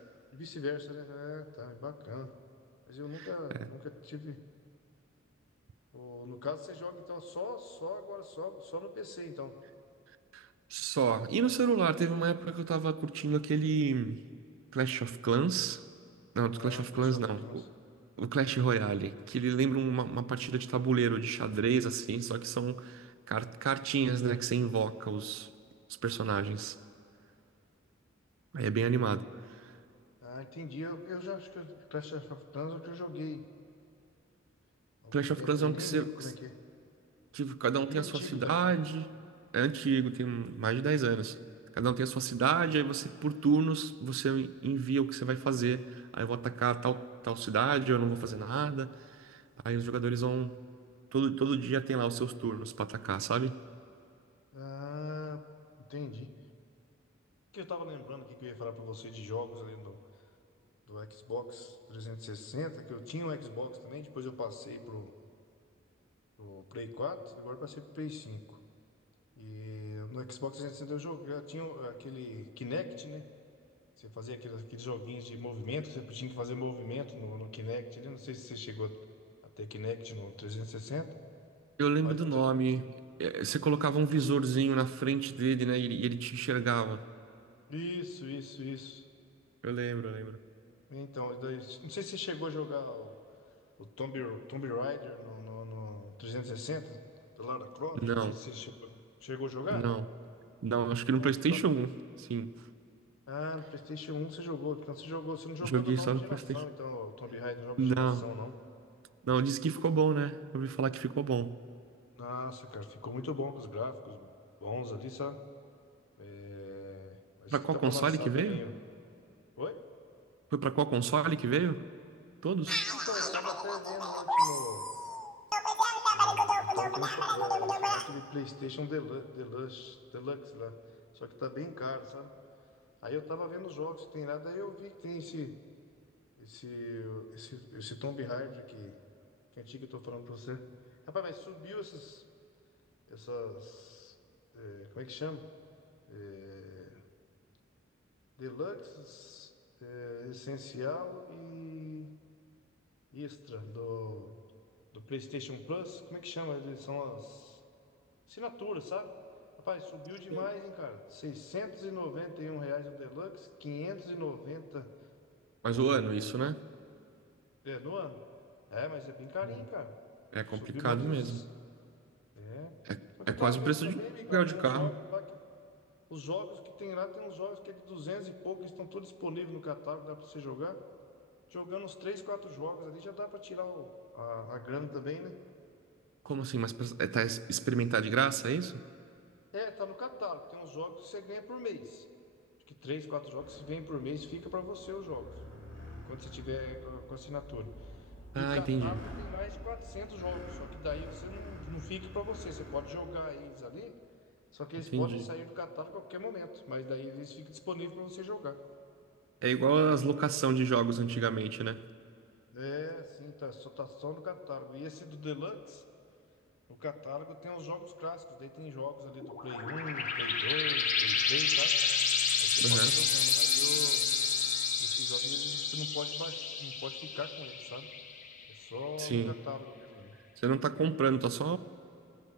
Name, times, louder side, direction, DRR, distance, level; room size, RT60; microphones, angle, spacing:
voice 1, 0.3-2.3 2.9-4.4 5.9-9.5 16.5-17.5 30.2-33.4 35.0-36.5 37.9-38.7 54.5-55.4 55.9-56.3 57.5-60.0 60.9-65.1 66.4-68.4 69.4-73.3 74.0-79.0 79.6-81.1 82.0-82.4 87.7-89.0 90.9-93.1 93.8-97.0 97.4-99.9 101.1-101.6 103.3-108.5 112.2-114.3 114.6-115.4 116.2-118.7 119.6-119.8 122.9-124.8 126.1-130.8 131.1-132.3 133.0-135.5 136.4-139.0 139.6-140.6 141.1-142.2 143.1-144.1 144.5-145.4 146.1-147.0 148.4-149.5 149.8-152.1 153.1-154.3 154.9-157.6 158.3-159.1 159.6-164.9 165.7-166.3 167.6-168.2 168.7-169.9 170.5-171.4 172.4-172.7 173.2-175.2 176.1-180.8 181.5-183.9 184.1-185.4 189.5-192.0 192.7-195.3 196.0-197.7 198.4-203.9 204.5-208.6 212.5-215.8 216.7-221.7 222.4-224.0 224.8-227.9 228.5-230.1, left 3 dB, 85° left, 10 dB, 0.7 m, -40 dB
voice 2, 10.7-14.2 14.7-15.8 16.4-17.6 18.2-25.5 26.0-26.8 28.5-29.2 35.1-36.3 37.3-39.1 39.5-41.4 41.7-48.9 49.6-50.6 51.1-53.6 81.8-87.0 89.6-90.4 98.0-98.3 99.7-100.0 100.6-101.9 102.2-102.5 105.6-106.6 107.8-108.2 109.2-111.6 117.5-118.6 120.5-121.8 122.4-122.8 160.3-160.5 165.6-166.6 169.5-169.6 170.3-171.4 172.9-173.0 173.3-174.0 174.3-174.9 186.3-188.8 198.3-199.0 204.9-205.2 209.4-211.8 222.6-222.9 229.0-229.3 230.4-231.6, right 6 dB, 80° right, 16 dB, 0.4 m, -30 dB
sound 1, 122.7-128.0, left 1 dB, 5° left, 0.4 m, -31 dB
sound 2, 193.4-203.0, left 1 dB, 65° left, 3.9 m, -47 dB
sound 3, 219.2-228.4, left 6 dB, 40° left, 0.7 m, -30 dB
17.5 x 9.4 x 6.6 m, 2.5 s
head